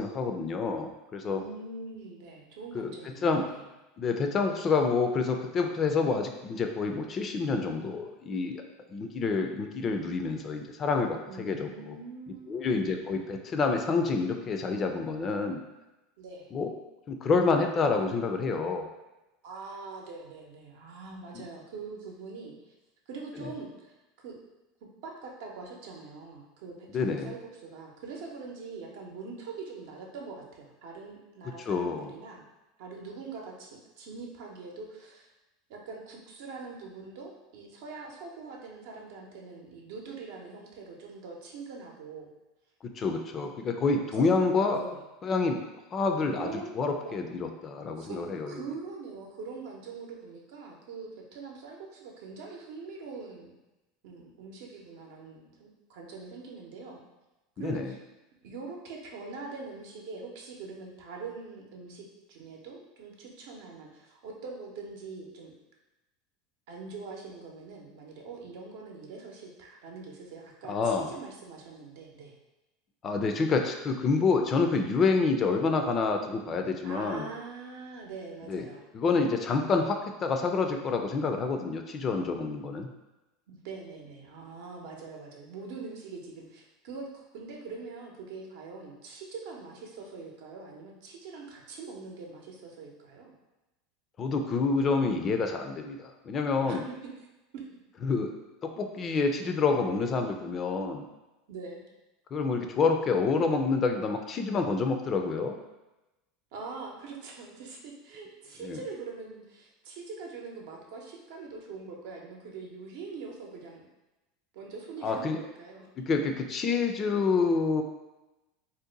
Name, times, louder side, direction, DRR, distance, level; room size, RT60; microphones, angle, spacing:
voice 1, 0.0-1.4 2.7-2.9 3.2-3.5 4.0-8.6 8.9-12.0 12.5-15.6 16.5-16.7 17.1-18.9 21.3-21.4 26.9-27.3 31.7-32.1 43.0-44.8 45.2-45.6 45.9-46.5 46.8-48.5 57.6-57.9 70.7-71.1 73.0-77.3 78.5-78.6 78.9-82.9 94.2-96.9 98.0-98.3 98.6-101.0 102.3-105.6 108.6-108.8 115.0-115.4 116.0-117.8, left 4 dB, 35° left, 4 dB, 0.4 m, -28 dB
voice 2, 1.4-3.6 11.3-12.7 12.9-13.1 16.2-16.5 19.4-22.7 23.1-24.3 25.0-32.4 32.8-35.3 35.7-42.3 43.4-43.5 44.1-44.4 44.7-45.0 46.3-47.2 48.0-53.6 54.0-57.0 57.6-58.0 58.4-65.5 66.7-72.3 76.8-78.9 83.5-93.3 96.6-97.3 97.5-97.7 100.0-100.2 101.5-101.8 106.5-113.9 114.5-115.9, right 4 dB, 70° right, -1 dB, 0.7 m, -43 dB
2.7 x 2.1 x 3.8 m, 1.0 s
hypercardioid pair, 105°, 0 cm